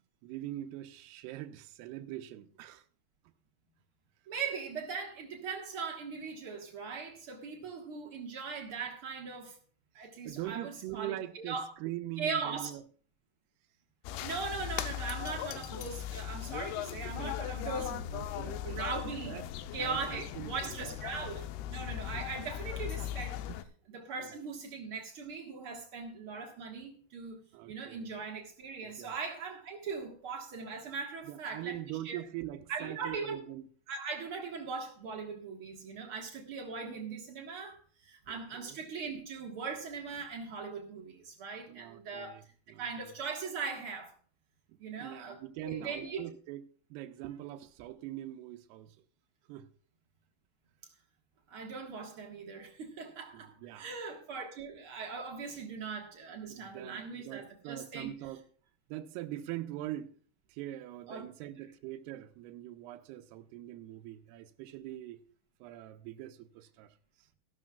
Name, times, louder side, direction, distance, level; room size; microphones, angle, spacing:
voice 1, 0.2-2.9 10.2-12.8 17.1-17.6 18.1-18.8 19.2-19.5 19.8-20.9 23.5-23.6 24.2-24.3 27.5-28.1 28.8-29.2 31.2-33.7 38.3-38.8 41.7-43.1 44.7-49.0 49.5-49.7 53.3-53.9 55.5-55.6 56.5-58.4 58.9-60.1 60.5-65.2 65.6-67.3, right 14 dB, 85° right, 2.8 m, -43 dB
voice 2, 4.3-9.6 9.9-11.7 12.2-12.7 14.2-18.0 18.4-19.3 19.7-23.4 23.9-27.4 27.7-31.8 32.0-32.2 32.7-33.4 33.9-42.4 42.8-44.1 44.8-46.2 51.5-58.1 61.1-61.2, right 5 dB, 50° right, 1.7 m, -40 dB
People near the river, 14.1-23.6, left 12 dB, 85° left, 2.7 m, -39 dB
15.0 x 12.0 x 2.4 m
omnidirectional pair, 4.6 m